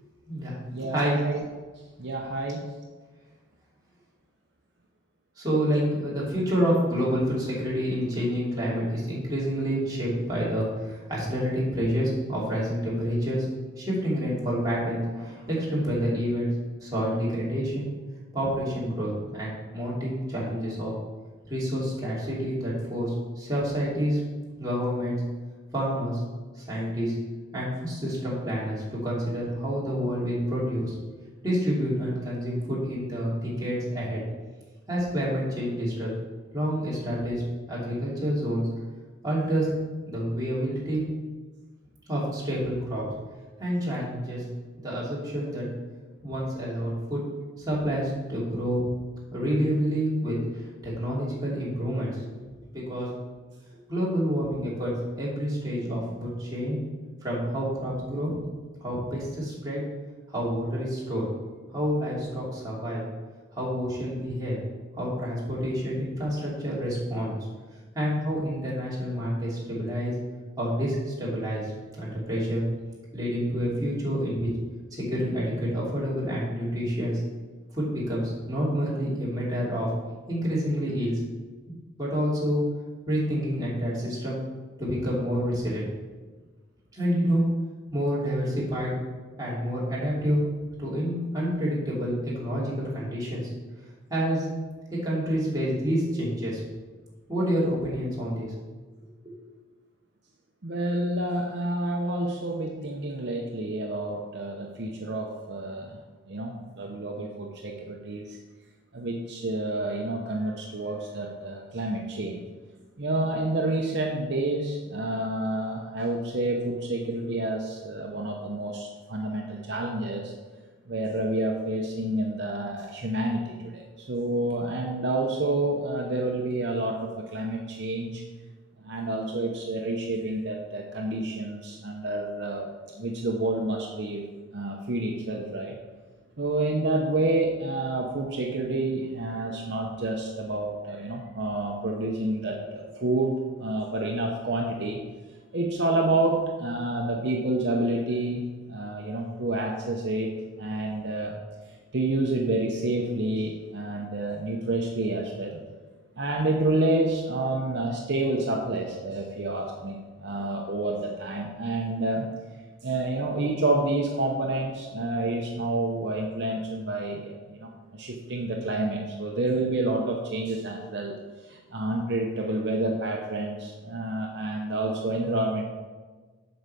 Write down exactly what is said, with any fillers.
Yeah. Yeah, Hi. yeah, hi. So, like uh, the future of global food security in changing climate is increasingly shaped by the accelerating pressures of rising temperatures, shifting rainfall patterns, extreme weather events, soil degradation, population growth, and mounting challenges of resource scarcity that force societies, governments, farmers, scientists, and food system planners to consider how the world will produce, distribute, and consume food in the decades ahead. As climate change disrupts long established agriculture zones, alters the viability of staple crops, and challenges the assumption that once allowed food supplies to grow reliably with technological improvements. Because global warming affects every stage of food chain, from how crops grow, how pests spread, how water is stored, how livestock survive, how oceans behave, how transportation infrastructure responds, and how international markets stabilize or destabilize under pressure, leading to a future in which securing adequate, affordable, and nutritious food becomes not merely a matter of increasingly yields but also rethinking entire system to become more resilient and you know more diversified and more adaptive to in unpredictable ecological conditions as a countries face these changes. What are your opinions on this? Well, uh, uh, I've also been thinking lately about uh, the future of uh, you know the global food securities, uh, which uh, you know converts towards that uh, climate change. You know, in the recent days, uh, I would say food security as uh, one of the most fundamental challenges where we are facing in the humanity today. So, and also uh, there will be a lot of uh, climate change, and also it's uh, reshaping that uh, conditions under uh, which the world must be uh, feed itself, right? So in that way, uh, food security has not just about uh, you know uh, producing that food uh, for enough quantity. It's all about uh, the people's ability, uh, you know, to access it and uh, to use it very safely and uh, nutritiously as well. And it relies on uh, stable supplies, uh, if you ask me, uh, over the time. And uh, uh, you know each of these components uh, is now uh, influenced by you know shifting the climate, so there will be a lot of changes as well, unpredictable weather patterns, uh, and also environment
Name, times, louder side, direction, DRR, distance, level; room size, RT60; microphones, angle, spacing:
voice 1, 0.7-1.5 2.0-2.6 100.6-106.0 106.3-108.4 108.9-112.4 113.0-120.3 120.9-128.2 128.8-132.7 133.0-134.2 134.5-135.8 136.4-145.0 145.5-150.3 150.6-151.4 151.9-155.6 156.2-162.2 162.8-171.1 171.5-175.6, right 2 dB, 60° right, 1 dB, 0.8 m, -29 dB
voice 2, 5.4-13.5 13.8-16.5 16.8-17.9 18.3-20.9 21.5-24.2 24.6-25.2 25.7-26.2 26.6-27.2 27.5-30.9 31.4-34.2 34.9-36.1 36.5-37.4 37.7-38.7 39.2-39.7 40.1-41.1 42.1-43.1 43.6-44.4 44.8-45.6 46.2-47.2 47.6-48.8 49.3-52.3 52.7-53.1 53.9-56.8 57.2-58.3 58.8-59.8 60.3-61.3 61.7-63.0 63.5-64.6 65.0-67.4 67.9-70.1 70.6-71.7 72.0-72.6 73.1-74.5 74.9-77.2 77.7-79.9 80.3-81.2 81.7-82.6 83.1-84.4 84.8-85.9 86.9-87.5 87.9-88.9 89.4-90.4 90.8-93.5 94.1-94.5 94.9-96.6 97.3-98.5 99.2-99.3, equal, 20° right, -7 dB, 2.7 m, -28 dB
7.9 x 5.2 x 6.8 m, 1.4 s
head